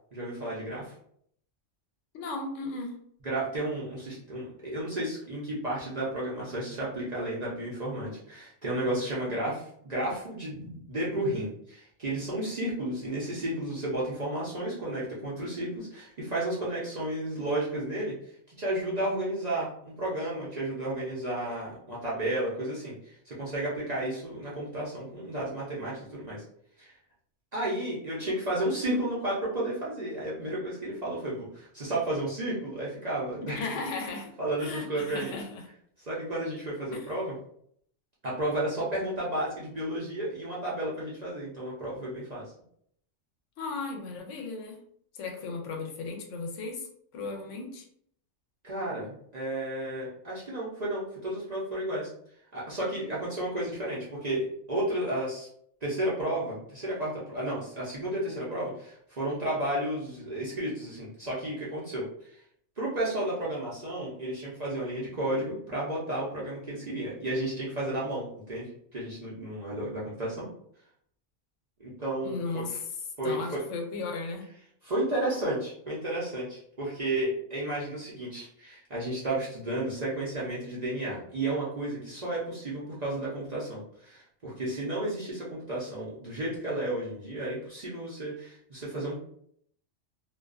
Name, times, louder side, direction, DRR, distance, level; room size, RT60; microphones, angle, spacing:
voice 1, 0.1-0.9 3.2-26.4 26.8-26.9 27.5-33.8 34.4-35.4 36.0-37.4 38.2-42.4 48.6-52.1 52.5-55.5 55.8-62.4 62.8-70.5 71.8-72.6 73.2-73.6 74.8-89.2, right 1 dB, 45° right, -7 dB, 0.6 m, -32 dB
voice 2, 2.1-2.9 33.5-34.3 34.6-35.6 36.9-37.1 43.6-44.8 45.1-46.9 47.1-47.8 72.2-72.8 73.2-74.5, left 3 dB, 75° left, 2 dB, 0.9 m, -36 dB
2.5 x 2.2 x 2.4 m, 0.67 s
omnidirectional pair, 1.3 m